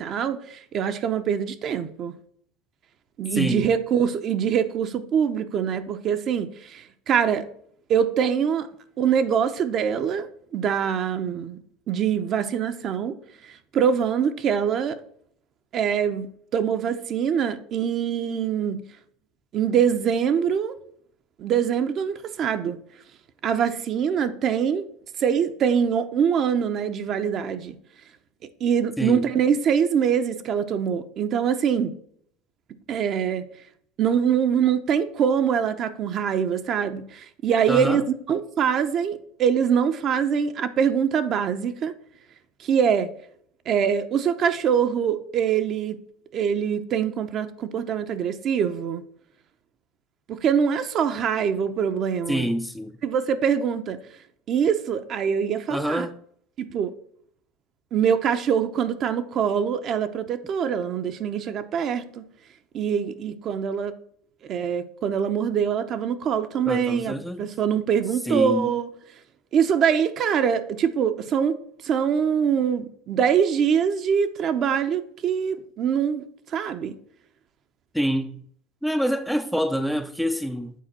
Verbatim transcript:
tal, eu acho que é uma perda de tempo. E de Sim. recurso, e de recurso público, né? Porque assim, cara, eu tenho o negócio dela da, de vacinação, provando que ela é, tomou vacina em, em dezembro, dezembro do ano passado. A vacina tem seis, tem um ano, né, de validade. E não tem Sim. nem seis meses que ela tomou. Então, assim, é, não, não, não tem como ela tá com raiva, sabe? E aí eles Aham. não fazem, eles não fazem a pergunta básica, que é, é, o seu cachorro, ele, ele tem compra- comportamento agressivo? Porque não é só raiva o problema. Sim, sim. Se você pergunta isso, aí eu ia falar, Aham. tipo, meu cachorro, quando tá no colo, ela é protetora, ela não deixa ninguém chegar perto. E, e quando ela, é, quando ela mordeu, ela tava no colo Tá tudo também, a certo? pessoa não Sim. perguntou. Isso daí, cara, tipo, são, são dez dias de trabalho que não sabe. Sim. Não, mas é, é foda, né? Porque assim.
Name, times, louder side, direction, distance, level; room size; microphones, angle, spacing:
voice 1, 0.0-2.1 3.2-7.5 7.9-8.7 9.0-11.6 11.9-13.2 13.4-15.0 15.7-18.8 19.5-20.8 21.4-22.8 23.4-24.9 25.2-27.8 28.6-32.0 32.9-33.4 34.0-41.9 42.6-43.1 43.7-46.0 46.3-49.0 50.3-52.5 53.0-54.0 54.5-56.1 56.6-56.9 57.9-62.2 62.7-63.9 64.5-68.9 69.5-71.6 71.8-77.0, right 7 dB, 40° right, 0.7 m, -24 dB
voice 2, 3.3-3.7 29.0-29.3 37.7-38.0 52.3-53.0 55.7-56.1 66.7-67.5 68.2-68.7 77.9-78.4 78.8-80.7, equal, ahead, 0.4 m, -26 dB
7.5 x 4.4 x 4.1 m
supercardioid pair, 115°, 0 cm